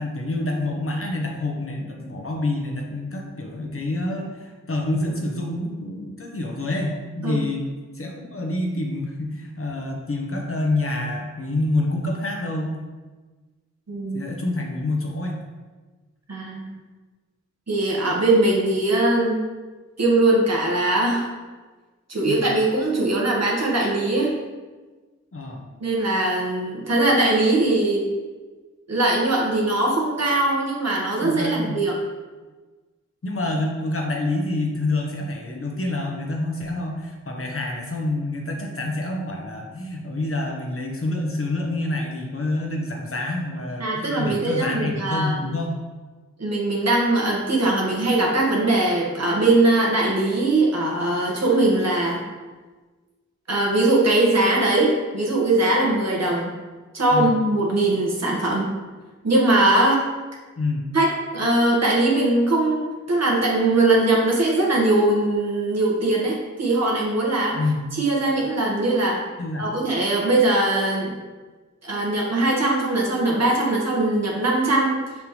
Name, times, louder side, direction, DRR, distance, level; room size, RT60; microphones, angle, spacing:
voice 1, 0.0-7.7 7.9-12.8 14.1-15.4 22.2-22.4 25.3-25.7 31.2-31.8 33.2-45.8 57.1-57.3 60.6-60.9 67.5-67.8 69.4-69.7, left 2 dB, 50° left, 0 dB, 1.3 m, -27 dB
voice 2, 13.9-14.3 16.3-16.7 17.7-19.4 20.0-21.3 22.1-24.4 25.8-28.1 28.9-32.0 43.8-45.4 46.4-52.2 53.5-56.5 56.9-58.7 59.2-60.1 60.9-67.6 67.9-69.2 69.6-71.1 71.8-75.0, right 2 dB, 60° right, -3 dB, 1.9 m, -21 dB
6.5 x 5.9 x 3.4 m, 1.3 s
wide cardioid pair, 65°, 29 cm